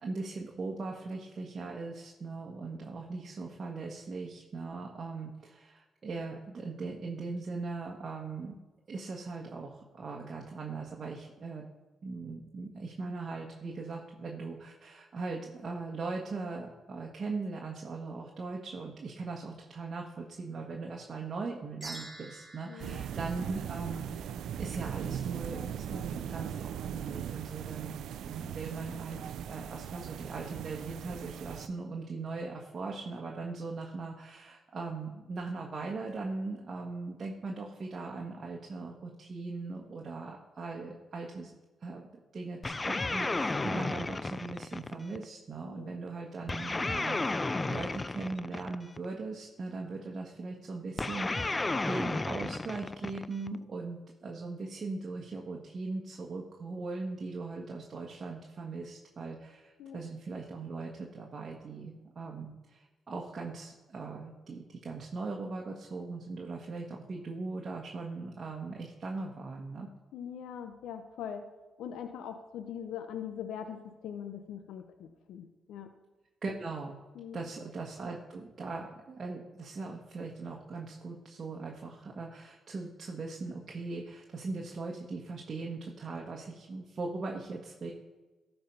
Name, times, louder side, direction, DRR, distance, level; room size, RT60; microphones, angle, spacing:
voice 1, 0.0-8.6 8.9-11.6 12.0-27.9 28.2-41.5 41.8-42.1 42.3-69.9 76.4-77.0 77.3-87.9, right 3 dB, 45° right, -1 dB, 1.5 m, -39 dB
sound 1, 21.8-24.3, right 2 dB, 20° right, 1.9 m, -48 dB
voice 2, 22.6-23.0 45.6-46.0 59.8-60.1 70.1-71.4 71.8-75.9 77.2-77.4, left 8 dB, 80° left, 8 dB, 0.7 m, -42 dB
sound 2, 22.8-31.7, right 9 dB, 80° right, 0.5 m, -39 dB
sound 3, 42.6-45.2 46.5-49.1 51.0-53.6, left 2 dB, 25° left, 0.4 m, -33 dB
13.0 x 4.6 x 5.4 m, 1.2 s
supercardioid pair, 60°, 0 cm